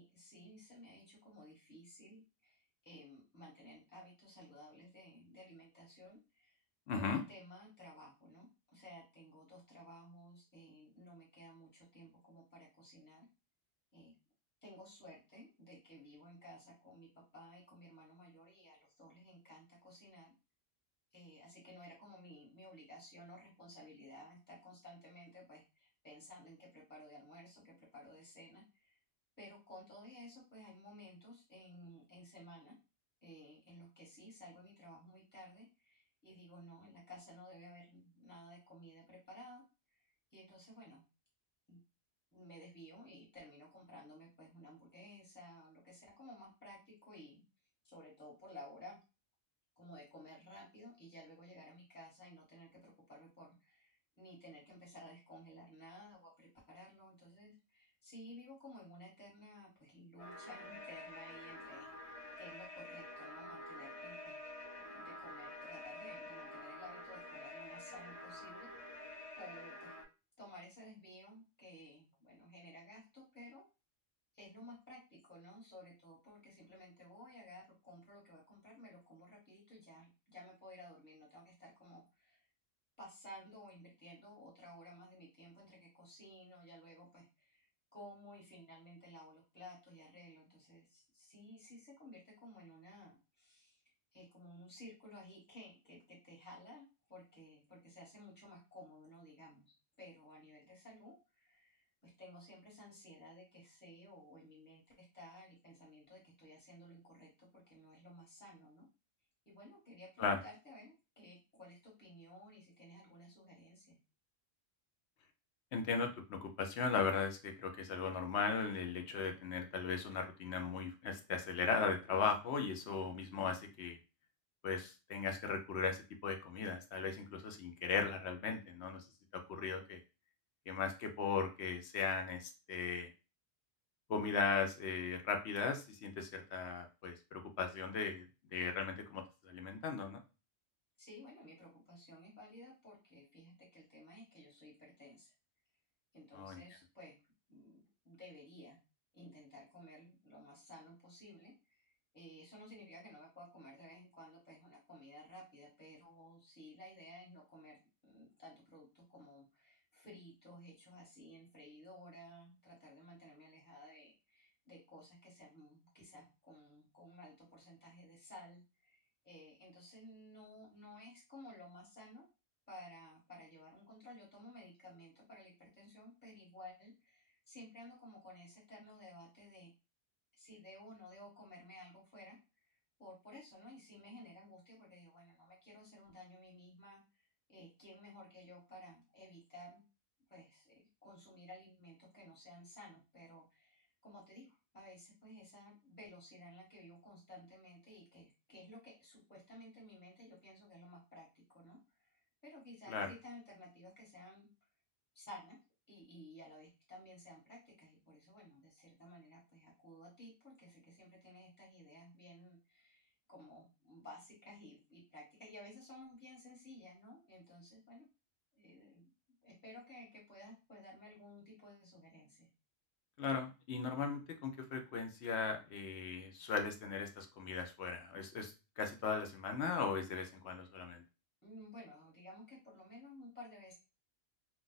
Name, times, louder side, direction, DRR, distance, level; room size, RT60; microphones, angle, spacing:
voice 1, 0.0-6.6 6.9-13.3 13.9-14.1 14.6-17.1 17.3-20.3 21.1-28.9 29.4-32.7 33.2-39.6 40.3-41.0 41.7-41.8 42.3-47.4 47.8-49.0 49.8-64.4 64.9-68.7 69.4-70.0 70.4-73.6 74.3-82.4 83.0-87.7 87.9-93.8 94.1-108.8 109.5-114.0 141.0-145.3 146.1-147.2 147.5-148.8 149.1-157.8 158.0-172.2 172.7-179.7 180.4-182.4 183.0-187.0 187.5-189.8 190.3-204.5 205.1-205.6 205.9-218.1 218.5-219.0 219.4-222.5 231.4-233.7, left 1 dB, 10° left, -4 dB, 1.4 m, -56 dB
voice 2, 6.9-7.2 110.2-110.4 115.7-124.0 124.6-129.1 129.3-130.0 130.7-133.1 134.1-140.2 146.3-146.6 202.9-203.1 223.2-231.0, left 5 dB, 80° left, 5 dB, 0.9 m, -37 dB
sound 1, 60.2-70.0, left 1 dB, 35° left, 1.0 m, -49 dB
2.4 x 2.2 x 3.8 m, 0.30 s
omnidirectional pair, 1.1 m